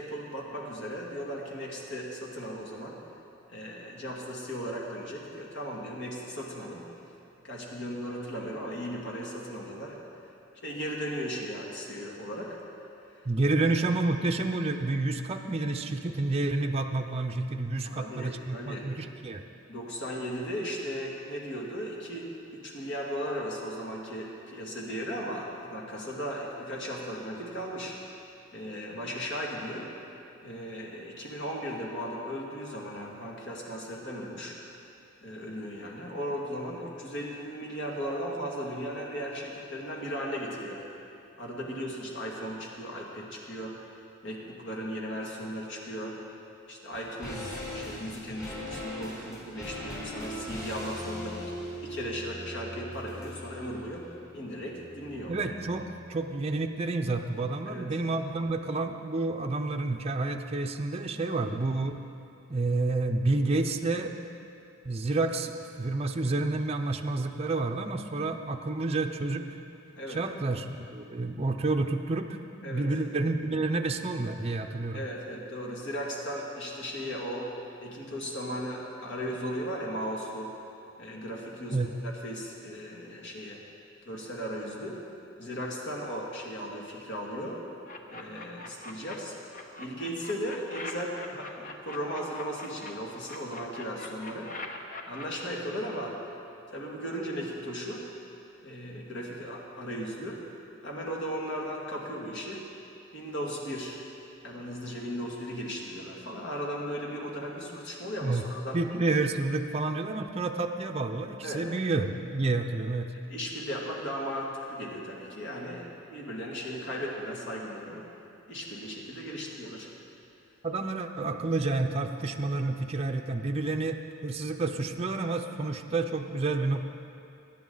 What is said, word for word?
Apple batmak üzere. Diyorlar ki Next'i satın al o zaman. E, Jobs da C E O olarak dönecek diyor. Tamam diyor, Next'i satın alın. Kaç milyon dolar hatırlamıyorum ama iyi bir parayı satın alıyorlar. Şey geri dönüyor işi yani C E O olarak. Geri dönüş ama muhteşem oluyor. Bir yüz kat mıydınız şirketin değerini bakmak falan bir şekilde yüz katlara çıkmak hani, müthiş bir şey. doksan yedide işte ne diyordu? iki üç milyar dolar arası o zamanki piyasa değeri ama kasada birkaç haftalık nakit kalmış. Ee, baş aşağı gidiyor. Ee, iki bin on birde bu adam öldüğü zaman yani pankreas kanserinden ölmüş. Ee, ölüyor yani. O zaman üç yüz elli milyar dolardan fazla dünyanın en değerli şirketlerinden biri haline getiriyor. Arada biliyorsunuz işte iPhone çıkıyor, iPad çıkıyor, MacBook'ların yeni versiyonları çıkıyor. İşte iTunes, işte müzik endüstrisini değiştiriyor. Sana C D almak zorunda bir kere şarkıyı para veriyor, sonra ömür boyu indirerek dinliyor. Evet, çok çok yenilikleri imza attı bu adamlar. Evet. Benim aklımda kalan bu adamların hayat hikayesinde şey var, bu e, Bill Gates'le Xerox firması üzerinden bir anlaşmazlıkları vardı ama sonra akıllıca çözüp evet. şey yaptılar. Orta yolu tutturup evet. birbirlerinin birbirlerine besin oldular diye hatırlıyorum. Evet, evet doğru. Xerox'tan işte şeyi o Macintosh zamanı arayüz oluyor ya mouse'lu e, grafik user evet. interface e, şeyi görsel arayüzlü. Xerox'tan o şeyi alıyor, fikri alıyor. E, Steve Jobs. Bill Gates'e de Excel programı hazırlaması için Office'in o zamanki versiyonları anlaşma yapıyorlar ama tabii bu görünce Macintosh'u e, grafik arayüzlü. Hemen o da onlardan kapıyor bu işi. Windows bir, hemen hızlıca Windows bir'i geliştiriyorlar falan. Aradan böyle bir o dönem bir sürtüşme oluyor ama sonradan... Bir, bir hırsızlık falan diyorlar ama sonra tatlıya bağlılar. İkisi evet. büyüyor diye hatırlıyorum. Evet. İşbirliği yapmak daha mantıklı geliyor tabii ki. Yani birbirlerinin şeyini kaybetmeden saygılarını işbirliği şekilde geliştiriyorlar. Adamlar akıllıca yani tartışmalarını, fikir ayrılıklarını birbirlerini hırsızlıkla suçluyorlar ama sonuçta çok güzel bir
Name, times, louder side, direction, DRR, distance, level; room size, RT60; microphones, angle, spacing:
voice 1, 0.0-3.0 3.5-6.8 7.4-10.0 10.6-12.6 17.8-18.9 19.7-27.9 28.5-29.9 30.4-34.5 35.2-40.8 41.4-43.8 44.2-46.2 46.7-51.5 51.8-54.0 54.3-55.4 57.7-57.8 70.0-70.2 72.6-72.9 74.9-77.5 77.8-80.5 81.0-83.6 84.1-85.0 85.4-87.6 88.1-89.3 89.8-94.5 95.1-96.2 96.7-98.0 98.6-100.4 100.8-102.6 103.1-104.0 104.4-108.8 111.4-111.6 113.3-118.0 118.5-119.9, equal, 60° left, -2 dB, 2.3 m, -36 dB
voice 2, 13.2-19.4 47.3-47.4 55.3-55.8 56.1-62.0 62.5-64.1 64.8-69.5 70.1-72.3 72.6-75.0 81.7-81.9 108.2-108.4 108.7-113.1 120.6-126.8, right 2 dB, 30° right, 4 dB, 0.6 m, -29 dB
sound 1, 46.9-56.3 56.6-56.7, equal, 15° left, 3.9 m, -40 dB
sound 2, 87.9-89.1 89.5-92.9 93.2-95.2, left 3 dB, 40° left, 1.0 m, -42 dB
21.5 x 10.5 x 4.0 m, 2.6 s
head